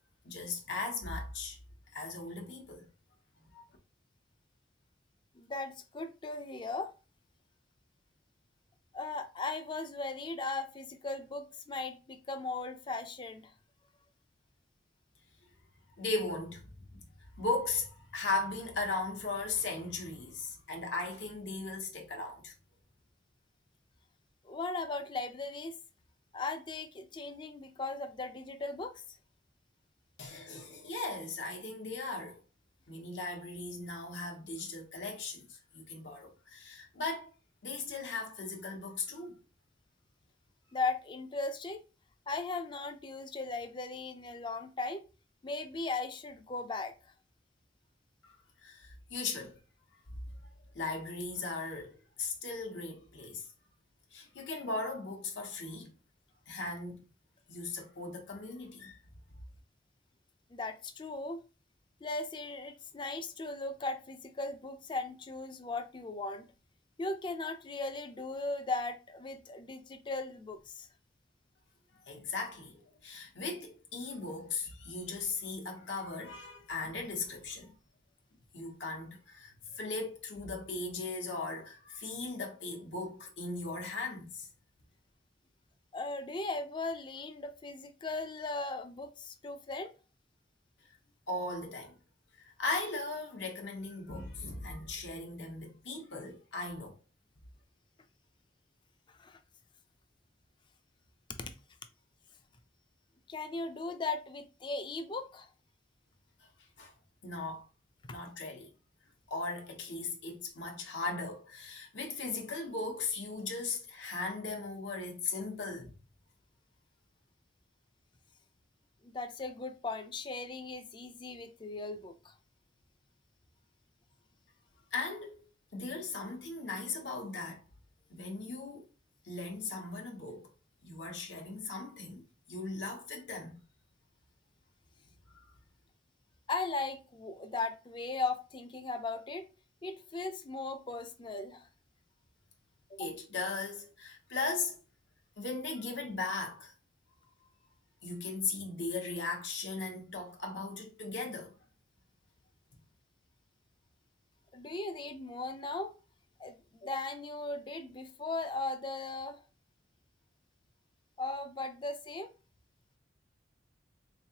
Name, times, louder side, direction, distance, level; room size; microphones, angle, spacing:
voice 1, 0.2-1.6 1.9-2.8 3.5-3.7 16.0-17.1 17.4-22.5 30.2-32.4 32.9-37.3 37.6-39.4 48.2-48.4 48.6-49.6 50.7-51.9 52.2-53.4 54.1-55.9 56.5-57.1 57.5-59.0 71.9-77.7 78.5-84.5 91.3-92.0 92.4-97.0 106.4-106.5 106.8-106.9 107.2-107.6 108.1-108.7 109.3-115.9 124.9-125.4 125.7-127.6 128.1-128.8 129.2-130.5 130.8-132.2 132.5-133.5 143.0-144.8 145.4-146.7 148.0-151.5, left 3 dB, 75° left, 0.9 m, -38 dB
voice 2, 5.4-6.9 8.9-13.5 24.4-25.7 26.3-29.2 40.7-41.8 42.3-45.0 45.4-46.9 60.5-61.4 62.0-66.5 67.0-70.9 85.9-89.9 99.1-99.4 101.3-101.5 103.3-105.5 108.0-108.1 119.0-122.3 136.5-139.5 139.8-141.7 142.9-143.1 154.5-155.9 156.4-159.4 161.2-162.3, left 3 dB, 25° left, 0.4 m, -38 dB
3.6 x 3.0 x 2.8 m
head